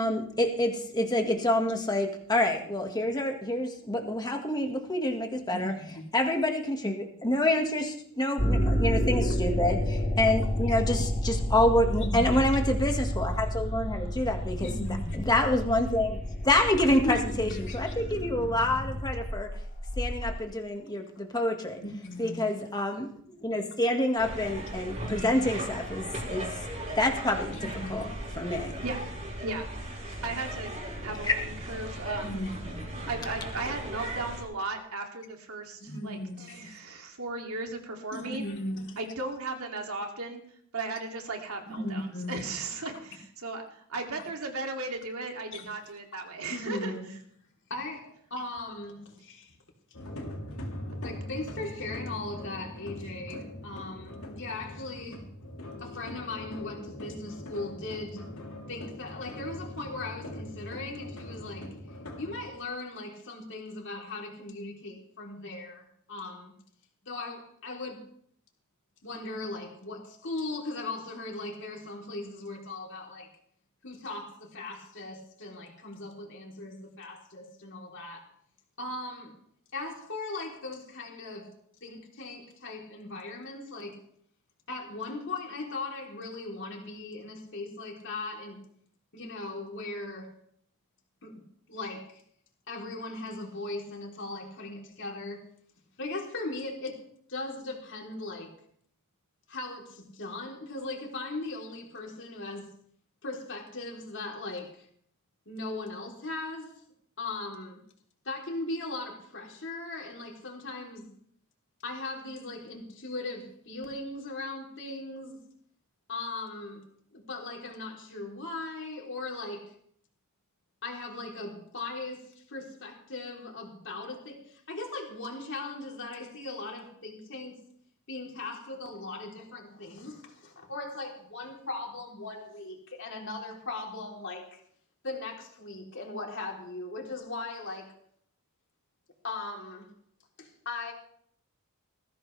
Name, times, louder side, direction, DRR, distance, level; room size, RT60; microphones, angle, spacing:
voice 1, 0.0-5.7 6.1-14.7 15.1-19.5 20.0-21.8 22.2-23.1 23.4-26.5 27.0-27.6 27.9-28.1 28.3-28.8 31.2-31.3 35.9-36.0, left 1 dB, 20° left, 3 dB, 1.8 m, -27 dB
sound 1, 8.4-20.3, equal, 40° left, 4.4 m, -30 dB
voice 2, 12.0-12.6 14.6-15.2 17.0-17.9 21.8-22.4 25.0-25.3 27.5-28.1 32.2-33.0 35.8-36.8 38.1-39.0 41.7-42.4 45.5-45.7 46.5-47.1 47.7-49.5 51.0-55.2 55.8-58.3 58.7-61.7 62.2-66.5 67.0-68.0 69.0-73.3 73.8-78.2 78.8-79.3 79.7-81.5 81.8-84.0 84.7-88.6 89.1-90.3 91.2-91.4 91.7-92.2 92.7-95.4 96.0-97.0 97.3-98.5 99.5-102.7 103.2-104.9 105.5-106.8 107.2-107.8 108.3-111.1 111.8-115.4 116.1-116.8 117.1-119.7 120.8-127.6 128.1-134.6 135.0-137.9 139.2-139.9 140.4-140.9, left 2 dB, 55° left, 0 dB, 3.6 m, -38 dB
sound 2, 24.2-34.4, right 1 dB, 35° right, 5.3 m, -37 dB
voice 3, 29.4-29.8 30.2-32.4 33.1-38.5 39.0-40.4 40.7-42.9 43.4-43.6 43.9-46.9, right 3 dB, 75° right, 2 dB, 2.7 m, -36 dB
sound 3, 49.9-62.5, left 1 dB, 85° left, 3.2 m, -41 dB
20.0 x 15.5 x 3.4 m, 0.64 s
head